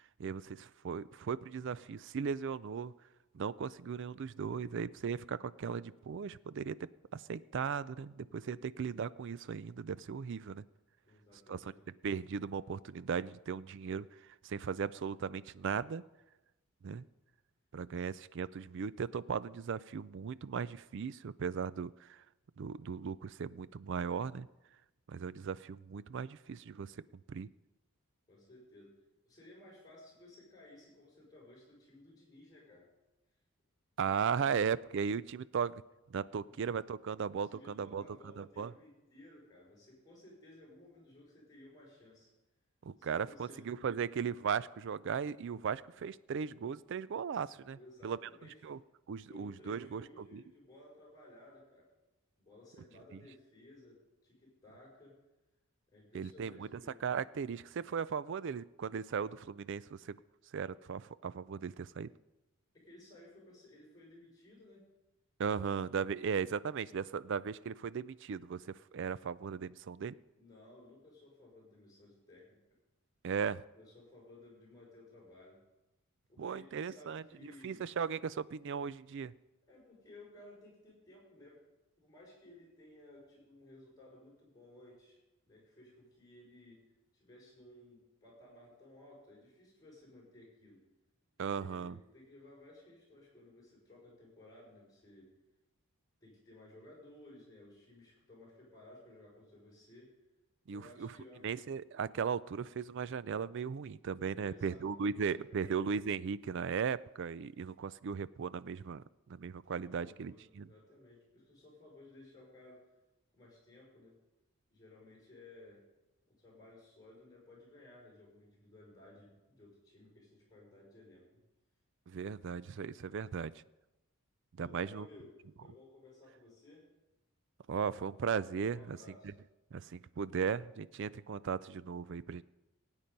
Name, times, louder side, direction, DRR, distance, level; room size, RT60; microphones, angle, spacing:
voice 1, 0.2-2.9 3.3-10.6 11.5-11.7 12.0-14.1 14.4-16.0 16.8-17.0 17.7-22.2 22.6-24.5 25.1-27.0 27.3-27.5 34.0-35.8 36.1-38.0 38.4-38.7 42.8-48.2 48.6-48.8 49.1-50.0 50.3-50.4 56.1-60.2 60.5-62.1 65.4-70.1 73.2-73.6 76.4-79.3 91.4-92.0 100.7-101.1 101.4-110.7 122.1-123.5 124.6-125.1 127.7-129.0 129.7-132.4, right 6 dB, 55° right, 18 dB, 0.4 m, -37 dB
voice 2, 11.0-11.8 18.0-18.1 28.3-29.0 29.2-32.9 36.5-36.6 37.3-42.3 43.0-43.7 47.7-48.8 49.3-51.9 52.4-55.2 55.9-57.0 62.7-64.9 66.1-66.2 70.4-72.6 73.7-75.6 76.3-77.8 79.7-81.6 82.0-86.8 87.1-90.8 91.4-95.3 96.2-100.2 100.7-101.5 104.3-105.7 109.6-112.8 113.3-114.2 114.7-115.8 116.3-121.4 124.6-125.3 125.6-126.9 128.7-129.3, left 1 dB, 15° left, -5 dB, 5.4 m, -57 dB
17.0 x 8.9 x 5.3 m, 1.0 s
head